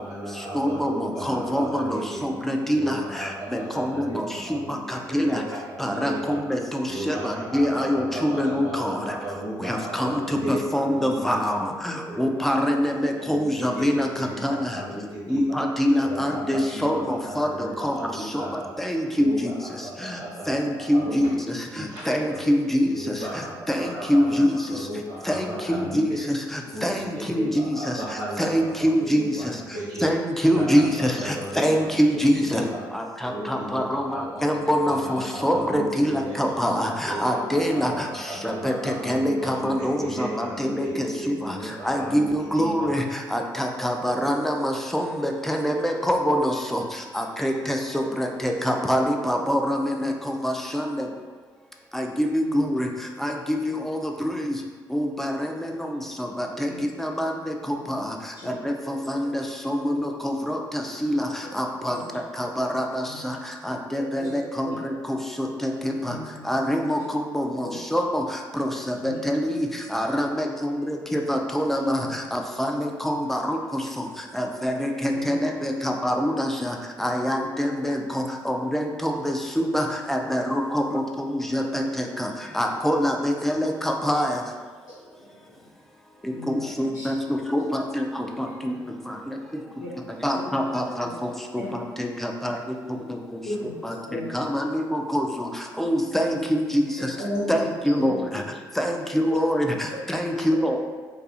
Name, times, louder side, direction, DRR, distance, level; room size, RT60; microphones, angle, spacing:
voice 1, 0.0-2.2 2.7-6.4 6.8-11.1 11.3-11.6 12.1-12.6 13.1-13.8 14.1-15.6 16.0-16.6 16.9-18.7 19.1-21.2 21.7-21.8 22.3-22.4 22.9-24.4 24.7-26.2 26.7-28.7 29.0-30.0 30.5-31.9 32.1-32.2 32.5-32.8 33.2-36.4 37.0-42.9, right 1 dB, 75° right, -13 dB, 0.8 m, -35 dB
voice 2, 0.5-5.4 5.8-9.1 9.6-14.8 15.3-18.5 18.8-19.6 20.0-20.2 20.5-24.8 25.2-28.0 28.4-29.6 30.0-32.6 32.9-51.1 51.9-52.9 53.2-54.6 54.9-56.7 57.0-58.2 58.5-62.0 62.4-66.2 66.4-74.1 74.3-84.4 86.2-88.8 89.1-89.4 90.2-92.6 93.1-93.2 93.8-95.5 95.8-97.1 97.5-98.4 98.8-100.8, equal, 5° left, 2 dB, 0.4 m, -25 dB
voice 3, 66.0-66.4 69.0-69.2 72.0-72.1 75.1-75.2 85.2-85.7 86.3-86.6 86.9-87.1 88.4-88.5 89.8-89.9 90.3-90.4 91.0-91.1 91.6-91.7 93.4-94.3 97.2-97.6 98.0-98.4 99.3-99.4 100.3-100.6, left 1 dB, 85° left, -14 dB, 1.2 m, -35 dB
2.6 x 2.3 x 2.3 m, 1.4 s
hypercardioid pair, 45°, 10 cm